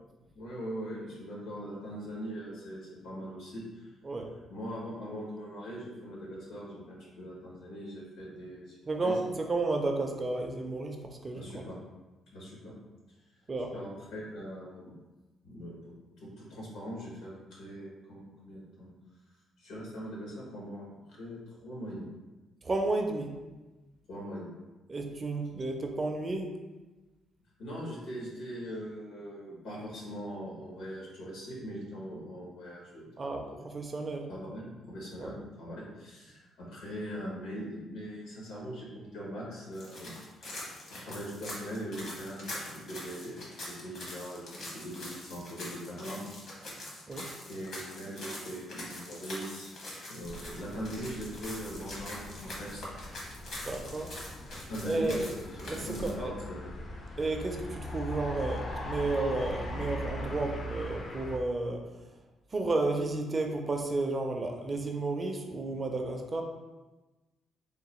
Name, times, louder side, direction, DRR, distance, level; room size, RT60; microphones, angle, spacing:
voice 1, 0.3-3.9 4.5-9.1 11.3-11.7 12.3-12.7 13.7-14.9 15.4-15.7 16.2-17.3 17.6-18.9 19.6-22.1 24.1-24.5 27.6-33.0 33.5-33.7 34.3-40.1 40.9-42.5 42.9-43.4 43.8-46.2 47.5-49.8 50.1-52.9 53.7-53.8 54.7-56.7, equal, 80° left, -4 dB, 1.4 m, -41 dB
voice 2, 8.9-11.6 13.5-13.7 22.6-23.3 24.9-26.5 33.2-34.3 35.2-35.3 47.1-47.3 53.6-54.1 54.8-55.2 55.7-56.3 57.2-61.8 62.5-66.4, right 2 dB, 25° right, 3 dB, 0.4 m, -32 dB
sound 1, 39.7-56.1, left 1 dB, 55° left, 1.1 m, -44 dB
sound 2, 50.2-61.4, left 1 dB, 35° left, 0.4 m, -41 dB
3.8 x 2.2 x 4.2 m, 1.1 s
cardioid pair, 155°, 0 cm